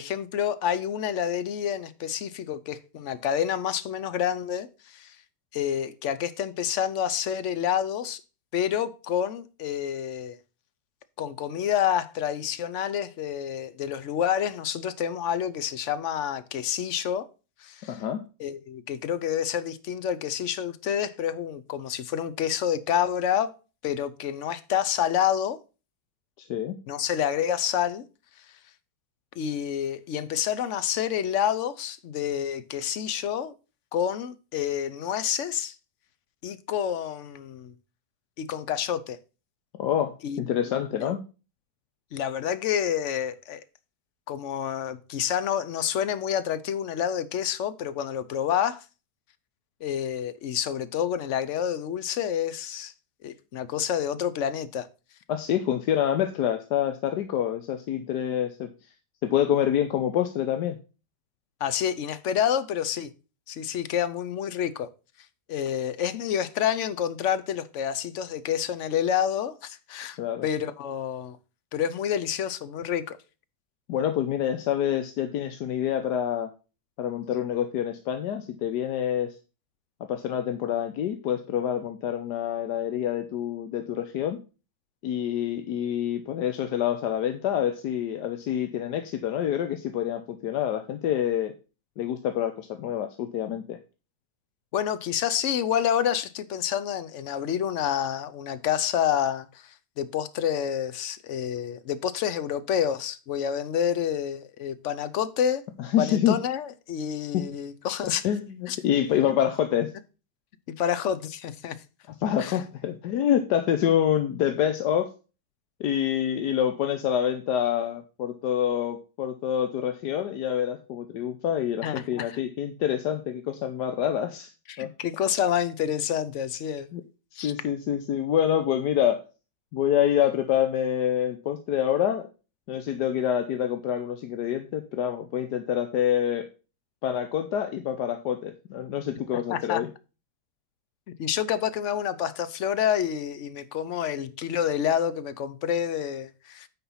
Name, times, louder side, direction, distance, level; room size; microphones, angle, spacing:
voice 1, 0.0-5.2 5.5-8.2 8.5-10.4 11.2-17.3 17.6-18.0 18.4-23.5 23.8-25.6 26.9-28.0 29.4-33.5 33.9-35.8 36.4-37.7 38.4-39.2 40.2-41.2 42.1-43.6 44.3-48.8 49.8-52.9 53.2-54.9 61.6-63.1 63.5-64.9 65.5-71.4 71.7-73.2 94.7-105.6 106.0-108.3 108.7-108.8 110.7-111.8 112.4-112.6 121.8-122.4 124.7-126.9 127.4-127.5 139.5-139.8 141.2-146.7, left 9 dB, 60° left, 0.8 m, -28 dB
voice 2, 17.9-18.2 26.4-26.8 39.8-41.2 55.3-58.7 59.2-60.8 70.2-70.5 73.9-76.5 77.0-79.4 80.1-84.4 85.0-91.5 92.0-93.8 105.8-106.4 107.3-107.4 108.0-109.9 112.2-115.1 115.8-124.5 124.8-124.9 126.9-127.0 127.3-129.2 129.7-132.3 132.7-136.5 137.0-139.9, left 10 dB, 75° left, 1.3 m, -26 dB
9.3 x 4.3 x 5.5 m
omnidirectional pair, 1.8 m